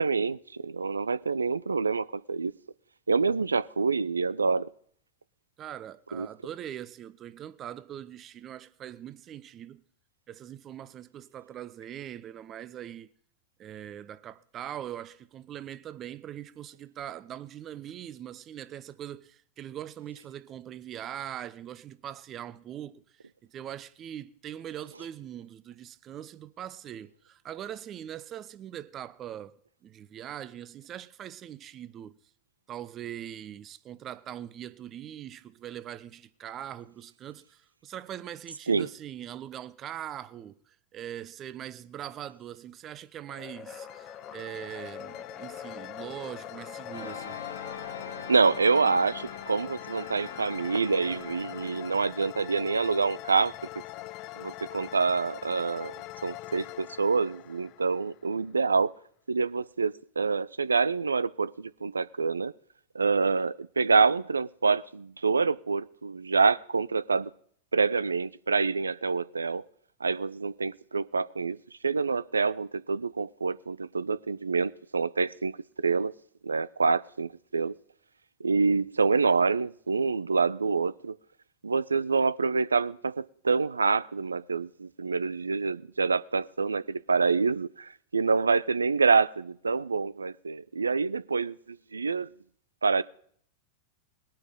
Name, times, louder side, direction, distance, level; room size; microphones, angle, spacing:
voice 1, 0.0-2.5 3.1-4.7 6.1-6.3 38.7-38.9 48.3-53.5 54.4-55.9 56.2-58.9 59.3-62.5 62.9-67.3 67.7-69.6 70.0-71.6 71.8-75.5 75.8-76.1 76.4-77.7 78.4-81.2 81.6-92.3 92.8-93.0, right 4 dB, 75° right, 0.4 m, -26 dB
voice 2, 5.6-9.8 10.3-13.1 13.6-32.2 32.7-47.4, right 10 dB, 30° right, 0.7 m, -42 dB
sound 1, 43.3-48.7, left 7 dB, 25° left, 1.5 m, -45 dB
sound 2, 43.7-58.5, left 17 dB, 40° left, 0.4 m, -43 dB
sound 3, 46.9-52.0, left 6 dB, 70° left, 1.5 m, -42 dB
21.0 x 8.9 x 3.7 m
figure-of-eight pair, 90°, 0 cm